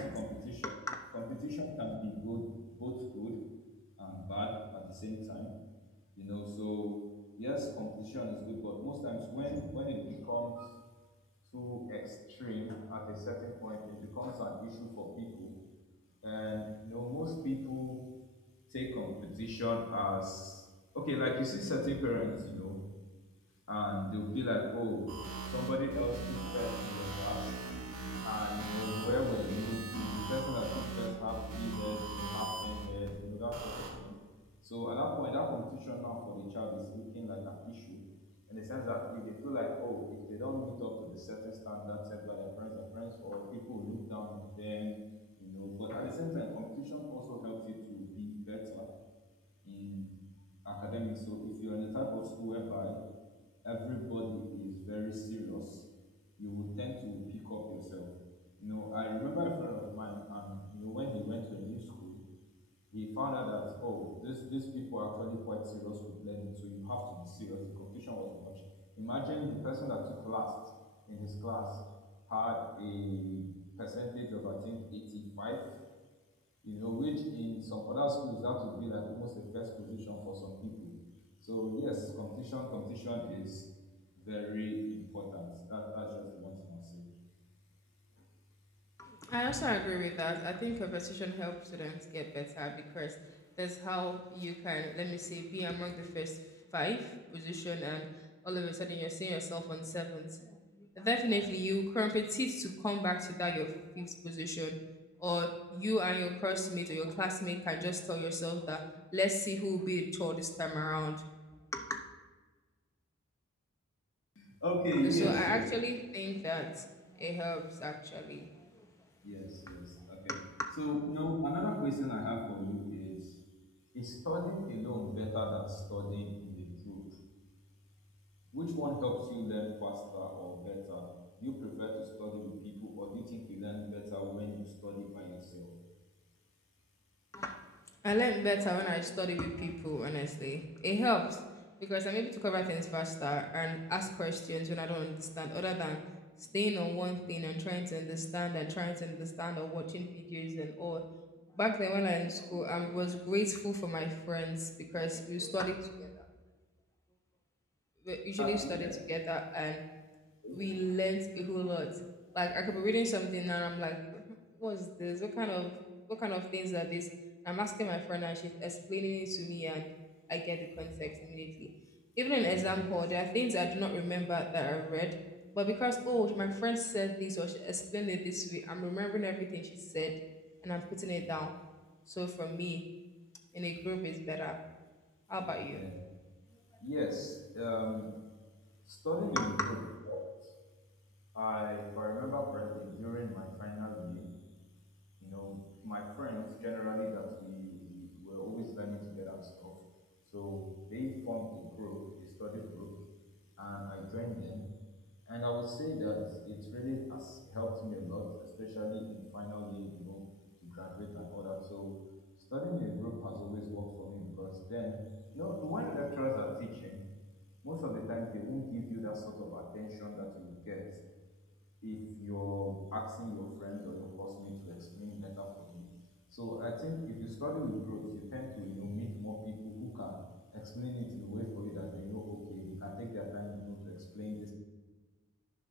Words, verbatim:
competition. Competition can be good, both good and bad at the same time. You know, so yes, competition is good, but most times when, when it becomes too extreme at a certain point, it becomes an issue for people. And you know, most people take competition as, okay, like you see certain parents, you know, and they'll be like, oh, somebody else took first in the class, and you know, where were you? The person that took first have three heads, half ten heads, you know, that sort of thing. So at that point, that competition now for the child is looking like an issue, in the sense that if they feel like, oh, if they don't meet up to the certain standards set by their friends and friends, or people look down on them, you know. But at the same time, competition also helps you to be better in academics. So if you're in a type of school whereby everybody is very serious, you will tend to pick up yourself. You know, I remember a friend of mine, and you know, when he went to a new school, he found out that, oh, this, these people are actually quite serious with learning, so you have to be serious. The competition was much. Imagine the person that took last in his class had a percentage of, I think, eighty-five, you know, which in some other schools that would be like almost the first position for some people. So yes, competition, competition is very important. That, that's just what I want to say. I also agree with that. I think competition helps students get better because that's how you can, let me say, be among the first five position and all of a sudden you're seeing yourself on seventh. Definitely, you compete to come back to that your fifth position, or you and your classmate or your classmate can just tell yourself that let's see who will be the third this time around. Okay. So yes. I actually think that it helps actually. Yes, yes. Okay. So now another question I have for you is: is studying alone better than studying in a group? Which one helps you learn faster or better? Do you prefer to study with people, or do you think you learn better when you study by yourself? I learn better when I study with people, honestly. It helps because I'm able to cover things faster and ask questions when I don't understand, other than staying on one thing and trying to understand and trying to understand or watching videos and all. Back then when I was in school, I was grateful for my friends because we studied together. We usually studied together and we learned a whole lot. Like I could be reading something and I'm like, what's this? What kind of what kind of things are this? I'm asking my friend and she's explaining it to me and I get the context immediately. Even in exam hall, there are things I do not remember that I read, but because oh my friend said this or she explained it this way, I'm remembering everything she said and I'm putting it down. So for me, in a group is better. How about you? Yes, um, studying in a group helped. I, if I remember correctly, during my final year, you know, my friends generally that we were always learning together and stuff. So they formed a group, a study group, and I joined them. And I would say that it really has helped me a lot, especially in final year, you know, to graduate and all that. So studying in a group has always worked for me because then, you know, when lecturers are teaching, most of the time they won't give you that sort of attention that you get if you're asking your friends or your classmates to explain better for you. So I think if you study with groups, you tend to, you know, meet more people who can explain it in a way for you that they know, okay, they can take their time, you know, to explain this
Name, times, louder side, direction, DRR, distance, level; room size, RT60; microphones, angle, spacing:
voice 1, 0.0-0.7 1.1-2.4 2.8-3.4 4.0-5.5 6.2-7.0 7.4-10.7 11.5-15.5 16.2-18.0 18.7-20.6 20.9-22.8 23.7-25.1 25.4-27.6 28.2-34.1 34.6-38.0 38.5-44.9 45.4-48.9 49.6-50.1 50.6-53.0 53.6-55.8 56.4-58.1 58.6-62.2 62.9-68.5 69.0-70.5 71.1-71.8 72.3-73.5 73.8-75.6 76.6-80.9 81.4-83.6 84.2-87.1 114.4-115.6 119.2-120.4 120.8-123.4 123.9-127.0 128.5-131.1 131.4-135.7 158.4-158.9 160.4-160.6 172.4-172.6 181.1-181.3 185.7-185.9 186.8-188.1 188.9-189.8 190.1-190.2 191.3-194.3 195.2-199.7 200.3-202.9 203.6-204.7 205.3-210.2 210.6-211.9 212.5-215.0 215.3-217.0 217.6-220.9 221.8-225.9 226.3-230.2 230.5-234.5, left 1 dB, 65° left, -1 dB, 2.1 m, -39 dB
voice 2, 0.6-1.0 89.0-93.1 93.6-96.4 96.7-98.1 98.4-104.8 105.2-108.8 109.1-111.2 111.7-112.0 115.0-118.7 120.3-120.7 137.3-137.5 138.0-141.4 141.8-146.0 146.5-151.0 151.5-156.2 158.0-159.8 160.5-161.9 162.3-164.2 164.6-165.8 166.1-167.1 167.4-169.9 170.3-171.7 172.2-175.1 175.5-180.1 180.6-181.5 182.2-182.8 183.5-184.6 185.3-185.9 189.4-189.7, left 1 dB, 15° left, 5 dB, 0.9 m, -35 dB
sound 1, 25.1-33.1 33.5-33.9, right 4 dB, 80° right, 2.3 m, -41 dB
11.0 x 10.0 x 2.7 m, 1.3 s
head